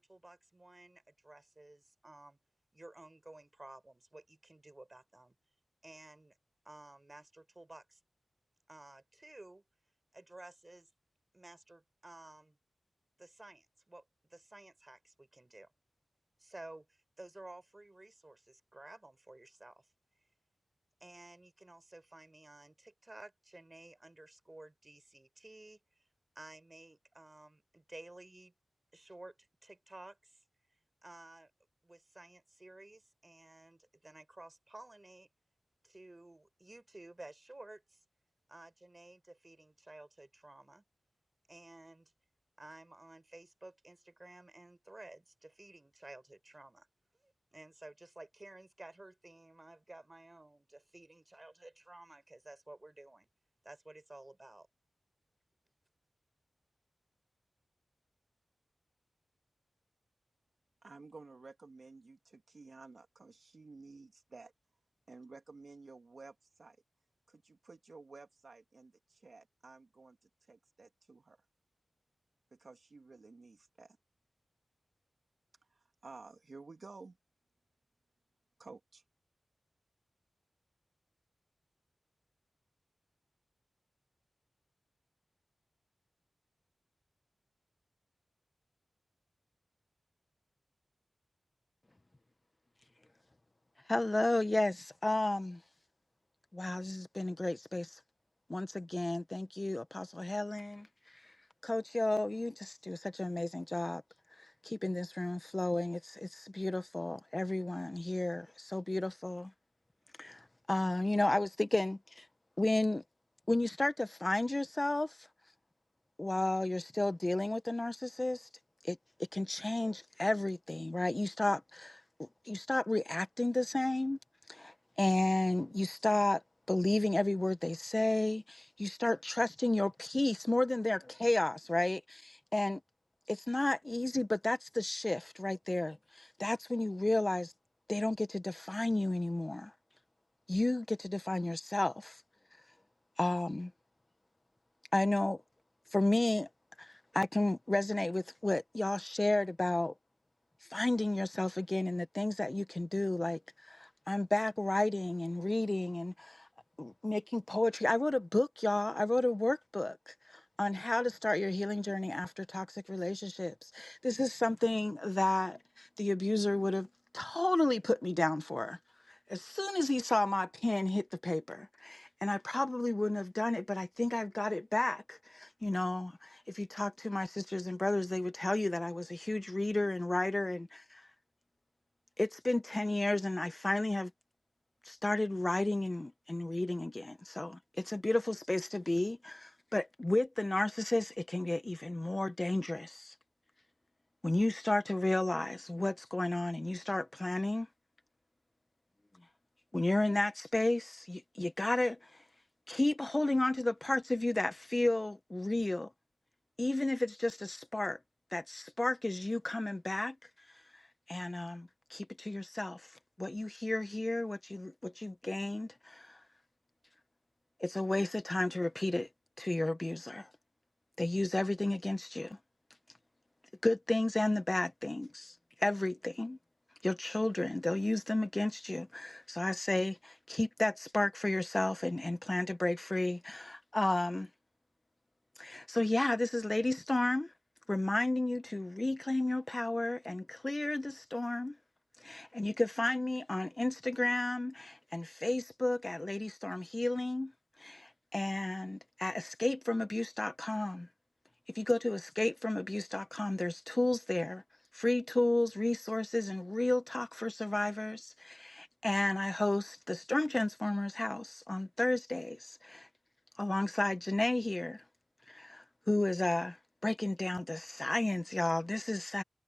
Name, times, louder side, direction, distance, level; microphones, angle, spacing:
voice 1, 0.0-2.4 2.7-5.3 5.8-6.4 6.6-8.0 8.7-9.6 10.1-10.9 11.3-12.6 13.2-14.0 14.3-15.7 16.4-19.9 21.0-25.8 26.3-28.5 28.9-30.4 31.0-31.5 31.8-35.3 35.8-38.0 38.5-40.8 41.5-42.1 42.6-46.9 47.2-53.3 53.6-54.7, right 2 dB, 35° right, 6.1 m, -54 dB
voice 2, 60.8-64.5 65.1-66.8 67.3-71.4 72.5-74.0 75.7-77.2 78.6-79.0, right 3 dB, 70° right, 3.1 m, -54 dB
voice 3, 93.9-95.6 96.5-98.0 98.5-100.9 101.6-104.0 104.6-109.5 110.2-112.2 112.6-113.0 113.5-115.2 116.2-118.5 118.8-119.0 119.3-124.2 124.5-126.4 126.7-132.8 133.3-137.5 137.9-139.7 140.5-142.2 143.2-143.7 144.9-145.4 145.9-146.5 146.8-149.9 150.7-156.5 156.8-166.9 167.1-168.8 169.1-181.1 182.2-184.1 184.8-193.1 194.2-197.7 199.7-202.0 202.7-205.9 206.6-208.0 208.3-210.2 211.1-212.9 213.2-216.2 217.6-219.1 219.4-220.3 221.0-222.4 223.6-226.4 226.8-234.3 235.4-237.3 237.7-241.5 242.0-247.3 247.6-250.9 251.5-254.4 254.7-262.9 263.4-264.8 265.3-266.6 266.8-269.2, left 2 dB, 30° left, 1.4 m, -32 dB
cardioid pair, 45°, 0 cm